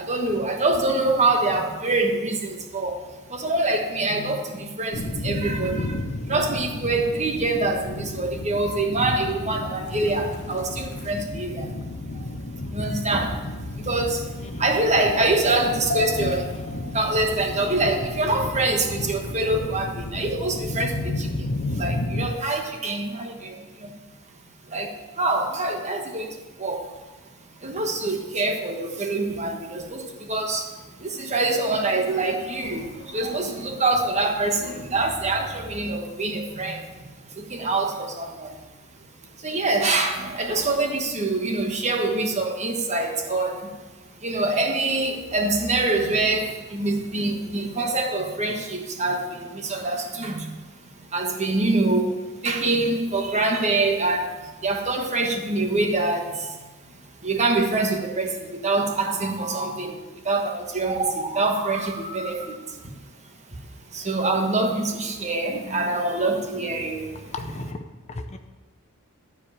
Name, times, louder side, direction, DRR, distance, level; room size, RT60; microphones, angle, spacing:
voice 1, 0.0-11.8 12.1-12.3 12.7-23.9 24.6-27.0 27.6-38.6 39.3-43.7 44.2-63.0 63.5-63.6 63.9-67.3, right 2 dB, 30° right, 3 dB, 1.2 m, -25 dB
sound 1, 4.9-22.3, left 2 dB, 55° left, 1.1 m, -32 dB
voice 2, 67.3-68.4, left 3 dB, 30° left, 6 dB, 0.6 m, -36 dB
12.5 x 4.8 x 8.6 m, 1.2 s
head